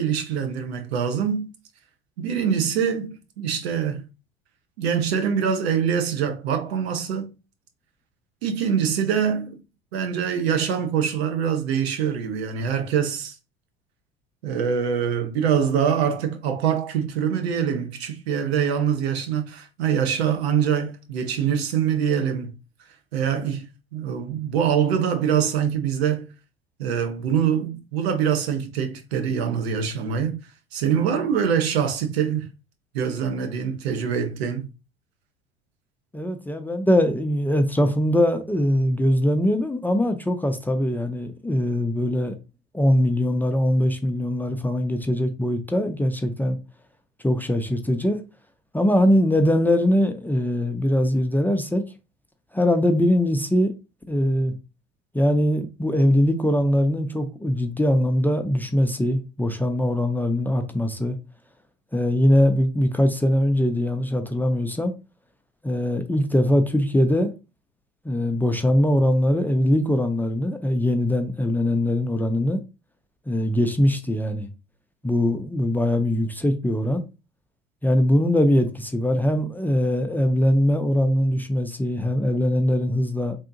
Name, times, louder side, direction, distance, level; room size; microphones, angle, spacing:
voice 1, 0.0-1.5 2.2-4.0 4.8-7.3 8.4-9.6 9.9-13.3 14.4-22.6 23.1-26.2 26.8-30.4 30.7-32.5 32.9-34.7, right 8 dB, 75° right, 0.8 m, -24 dB
voice 2, 36.1-42.4 42.7-46.6 47.2-48.2 48.7-51.8 52.5-53.7 54.1-54.5 55.1-61.2 61.9-64.9 65.6-67.3 68.0-72.6 73.3-74.5 75.0-77.0 77.8-83.4, left 1 dB, 5° left, 0.5 m, -21 dB
3.5 x 2.7 x 2.6 m
hypercardioid pair, 75°, 32 cm